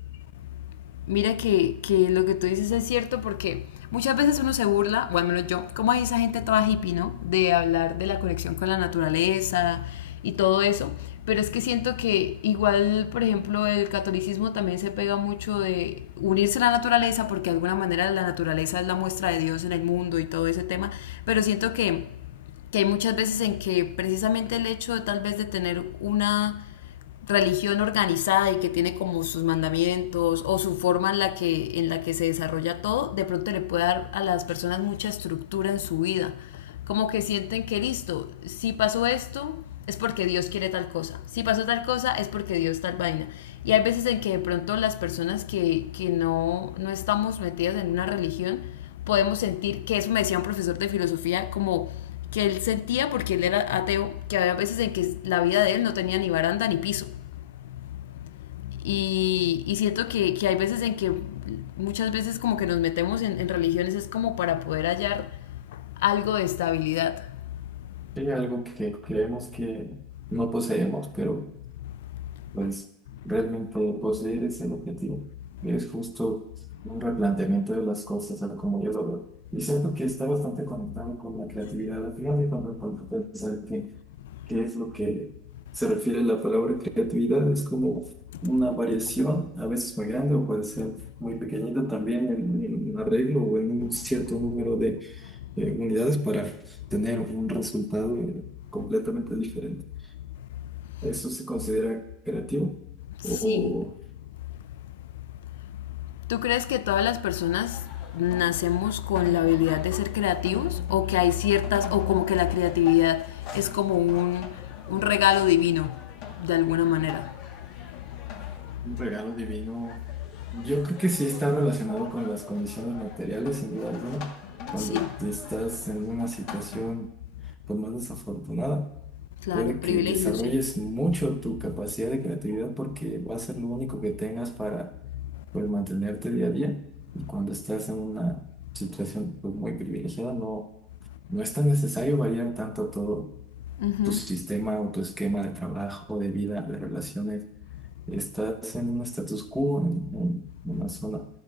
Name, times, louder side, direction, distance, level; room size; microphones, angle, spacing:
voice 1, 1.1-3.6 3.9-9.9 10.2-11.0 11.3-22.1 22.7-26.6 27.3-36.3 36.9-43.3 43.6-48.6 49.1-51.9 52.3-57.1 58.8-65.3 66.0-67.2 103.3-103.7 106.3-107.8 108.1-113.3 113.5-114.5 114.9-115.9 116.4-117.3 124.8-125.2 129.5-130.5 143.8-144.2, left 12 dB, 85° left, 0.3 m, -25 dB
voice 2, 68.2-70.0 70.3-71.5 72.5-72.9 73.2-75.3 75.6-76.5 76.8-79.3 79.5-83.9 84.5-85.3 85.7-88.1 88.4-99.9 101.0-102.8 103.2-103.9 118.8-120.0 120.5-124.3 124.7-127.1 127.7-128.9 129.5-134.9 135.5-136.8 137.1-138.4 138.7-140.7 141.3-143.3 144.1-147.5 148.1-151.3, equal, ahead, 0.9 m, -29 dB
sound 1, 107.3-126.9, left 7 dB, 55° left, 1.2 m, -42 dB
11.5 x 11.5 x 2.4 m
supercardioid pair, 135°, 0 cm